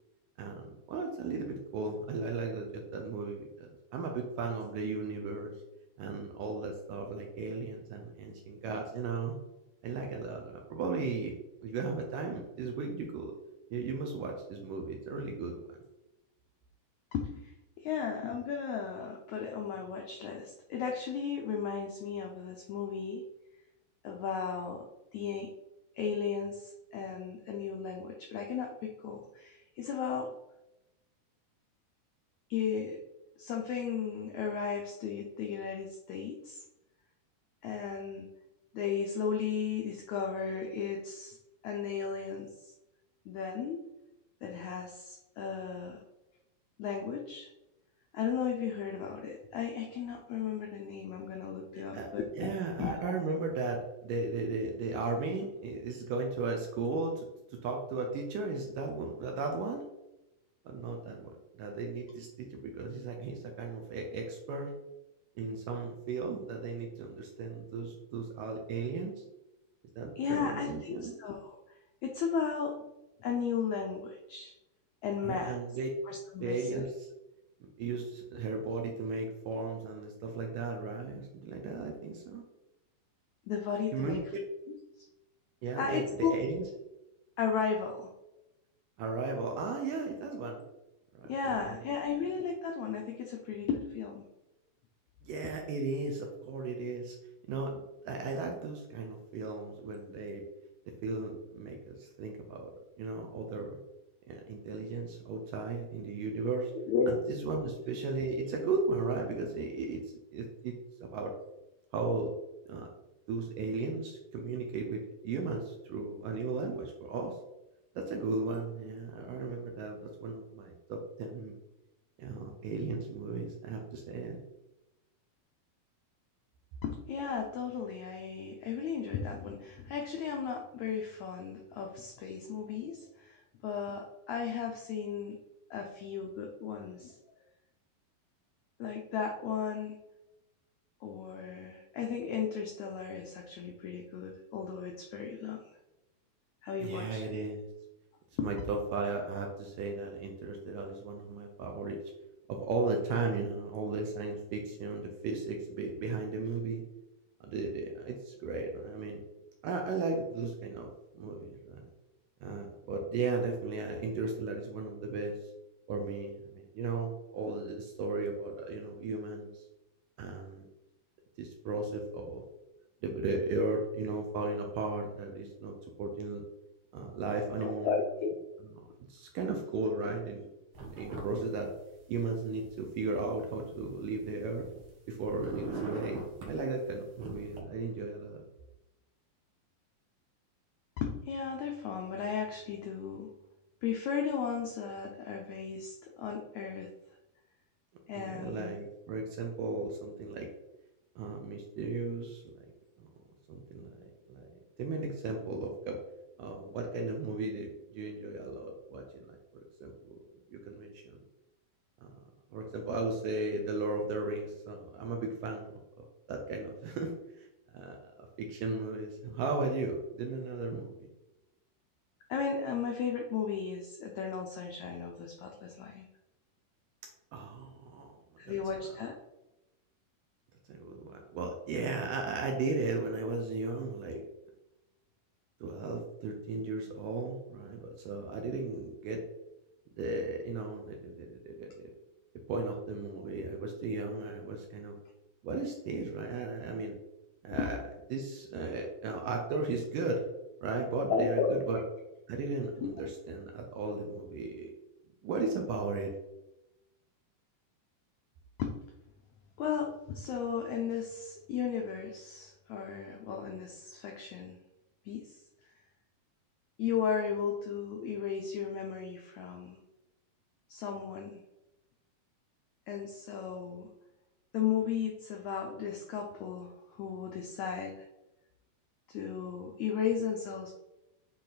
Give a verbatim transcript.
And well, it's a little bit cool. I, I like that that movie because I'm a big fan of the universe and all that stuff like aliens and ancient gods. You know, I like it a lot. Uh, Probably if you have a time this week, you could you, you must watch this movie. It's a really good one. Yeah, I'm gonna put it on my watch list. It actually reminds me of this movie about the aliens and a new language, but I cannot recall. It's about you, something arrives to the United States and they slowly discover it's an aliens then that has a language. I don't know if you heard about it. I, I cannot remember the name. I'm gonna look it up, Uh, but yeah, I, I remember that the, the, the, the army is going to a school to, to talk to a teacher. Is that one? That that one? But not that one. That they need this teacher because he's like he's a kind of e- expert in some field that they need to understand those those al- aliens. Is that the yeah, I think one? so. It's about a new language and And, and math they for some the reason. aliens use her body to make forms and stuff like that, right? Something like that. I think so. The body to make Communicate. films. Yeah, Ah, it's the the called aliens Arrival. arrival. Ah, yeah, that's one. Right, right, Yeah, right. yeah, I really like that one. I think it's a pretty good film. Yeah, it is. Of course, it is. You know, I, I like those kind of films when they the film make us think about you know other uh, intelligence outside in the universe. And this one especially, it's a good one, right? Because it, it's it, it's about how uh, those aliens communicate with humans through a new language for us. That's a good one. Yeah, I I remember that. That's one of my top ten, you know, aliens movies. I have to say. Yeah, totally. I I really enjoyed that one. I actually am not very fond of space movies, but I have seen a few good ones, like that one, or I think Interstellar is actually pretty good, although it's very long. Have you Yeah, watched it it? is. It's my top five. I have to say that Interstellar is one of my favorites of all the time. You know, all the science fiction, the physics be, behind the movie. uh, The, the, it's great. I mean, I, I like those kind of movies, right? Uh, but yeah, definitely, uh, Interstellar is one of the best for me. I mean, you know, all the story about uh, you know humans and this process of the, the earth, you know, falling apart, that is not supporting uh, life anymore. Uh, it's kind of cool, right? The, the process that humans need to figure out how to leave the earth before it's too late. I like that kind of movie. I enjoy it a lot. Yeah, they're fun, but I actually do prefer the ones that are based on Earth Yeah, and like for example, something like uh, mysterious, like uh, something like like. Give me an example of co- uh, what kind of movie that you enjoy a lot watching. Like for example, if you can mention. Uh, for example, I would say The Lord of the Rings. So I'm a big fan of, of that kind of uh, fiction movies. How about you? Then another movie. I mean, uh, my favorite movie is Eternal Sunshine of the Spotless Mind. Oh, Have you that's watched a that? that's a good one. Well, yeah, I, I did it when I was young, like twelve, thirteen years old, right? But so I didn't get the, you know, the, the, the, the, the, the the point of the movie. I was too young. I was kind of, what is this, right? I, I mean, uh, this uh, you know, actor, he's good, right? But they are good, but I didn't understand at all the movie. What is about it? Well, so in this universe, or well, in this fiction piece, you are able to erase your memory from someone. And so the movie it's about this couple who decide to erase themselves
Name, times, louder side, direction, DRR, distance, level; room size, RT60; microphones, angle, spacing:
voice 1, 0.4-5.5 6.0-9.4 9.8-11.4 11.6-13.3 13.7-15.8 51.9-57.3 57.6-59.8 60.7-64.7 65.4-69.2 70.0-71.2 75.2-75.9 76.4-77.1 77.8-82.4 83.9-84.4 85.6-86.7 89.0-90.6 91.1-91.8 95.2-97.2 97.5-100.4 101.0-102.7 103.0-103.8 104.3-106.7 107.1-110.7 111.1-111.3 111.9-112.3 112.7-112.9 113.3-117.4 118.0-121.6 122.2-124.4 146.8-147.7 148.4-152.0 152.5-156.8 157.4-159.2 159.6-161.9 162.4-165.4 165.9-169.6 170.2-170.7 171.4-172.4 173.0-176.4 176.9-178.0 178.6-178.7 179.1-180.5 180.8-181.7 182.1-184.6 185.1-188.5 198.1-200.5 201.2-202.4 203.0-203.1 203.5-204.5 204.8-206.0 206.4-210.2 210.5-211.2 212.0-212.1 212.5-215.7 216.3-218.0 218.4-221.1 227.3-228.1 228.5-228.6 230.7-234.2 235.6-239.2 240.0-241.9 242.5-245.0 245.4-247.0 247.4-247.8 248.1-250.2 250.6-251.8 252.3-254.7 255.2-256.1, right 3 dB, 75° right, 3 dB, 2.2 m, -36 dB
voice 2, 17.1-23.2 24.0-24.8 25.1-25.5 25.9-30.3 32.5-33.0 33.4-36.6 37.6-38.3 38.7-41.4 41.6-42.7 43.2-43.8 44.4-46.0 46.8-47.5 48.1-52.5 52.8-53.1 70.2-71.8 72.0-72.7 73.2-74.5 75.0-75.5 76.0-76.8 83.5-84.2 84.7-84.8 85.8-86.3 87.4-88.1 91.2-94.2 106.7-107.1 126.8-135.4 135.7-137.2 138.8-140.0 141.0-145.6 146.6-147.3 148.4-148.5 177.6-178.3 191.0-193.3 193.8-196.9 198.1-198.7 222.3-226.1 228.4-229.2 247.6-247.7 251.1-251.8 252.8-252.9 258.6-258.7 259.6-264.6 265.0-265.4 266.8-269.8 270.7-271.4 272.9-273.9 274.5-278.0 279.1-280.7, left 7 dB, 85° left, 2 dB, 1.6 m, -35 dB
sound 1, 180.7-181.4 181.7-182.7 183.3-184.9 185.2-186.6 187.2-187.6, right 3 dB, 55° right, 1.6 m, -41 dB
8.5 x 4.0 x 4.0 m, 0.94 s
omnidirectional pair, 4.3 m